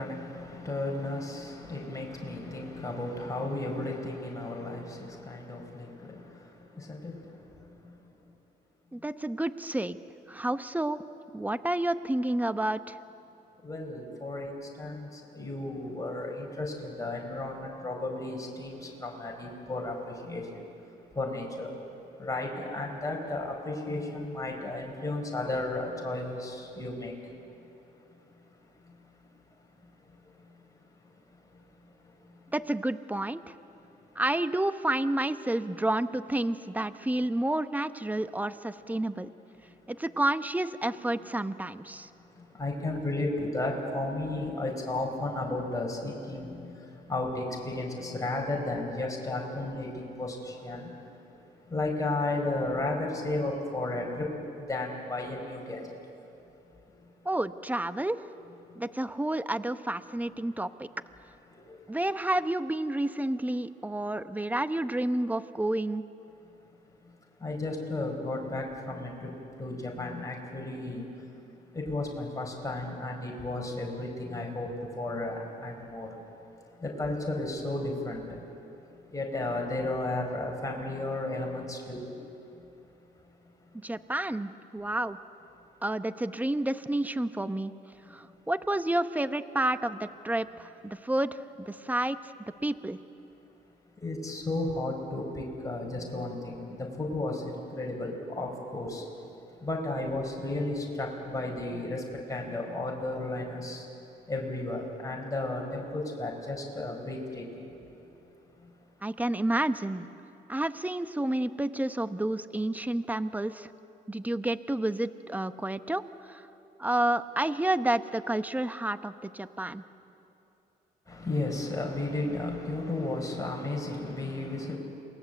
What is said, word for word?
connectedness, it makes me think about how everything in our lives is kind of linked, isn't it? That's a good say. How so? What are you thinking about? Well, for instance, you were interested in the environment probably stems from a deeper appreciation for nature, right? And that uh, appreciation might uh, influence other uh, choices you make. That's a good point. I do find myself drawn to things that feel more natural or sustainable. It's a conscious effort sometimes. I can relate to that. For me, it's often about the seeking out experiences rather than just accumulating possession. Like I'd uh, rather save up for a trip than buy a new gadget. Oh, travel? That's a whole other fascinating topic. Where have you been recently or where are you dreaming of going? I just uh, got back from a trip to Japan. Actually, it was my first time and it was everything I hoped for uh, and more. The culture is so different, yet uh, there are uh, familiar elements too. Japan? Wow. Uh, that's a dream destination for me. What was your favorite part of the trip? The food, the sights, the people? It's so hard to pick uh, just one thing. The food was incredible, of course, but I was really struck by the respect and the orderliness everywhere, and the temples were just uh, breathtaking. I can imagine. I have seen so many pictures of those ancient temples. Did you get to visit uh, Kyoto? Uh, I hear that's the cultural heart of the Japan. Yes, uh, we did. Uh, Kyoto was amazing. We visited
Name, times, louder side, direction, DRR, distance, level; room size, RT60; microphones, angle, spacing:
voice 1, 0.0-8.1 13.6-27.3 28.0-29.3 29.8-30.6 31.0-32.5 33.8-34.2 39.6-39.8 42.0-56.0 56.9-57.1 58.7-58.8 61.5-61.8 67.0-67.1 67.4-69.3 69.6-71.5 71.7-76.2 76.6-78.4 78.9-82.1 94.0-99.1 99.6-103.9 104.3-107.7 108.6-108.7 121.1-124.8, left 2 dB, 20° left, 0 dB, 5.0 m, -34 dB
voice 2, 8.9-10.0 10.3-11.0 11.3-13.0 32.5-33.5 34.1-39.3 39.9-42.1 57.2-58.2 58.8-60.9 61.9-66.0 83.7-85.2 85.8-87.7 88.1-92.2 92.6-93.0 109.0-110.1 110.5-113.7 114.1-116.4 116.8-119.8, right 1 dB, 10° right, 11 dB, 1.0 m, -30 dB
27.5 x 20.0 x 8.1 m, 2.9 s
cardioid pair, 70°, 18 cm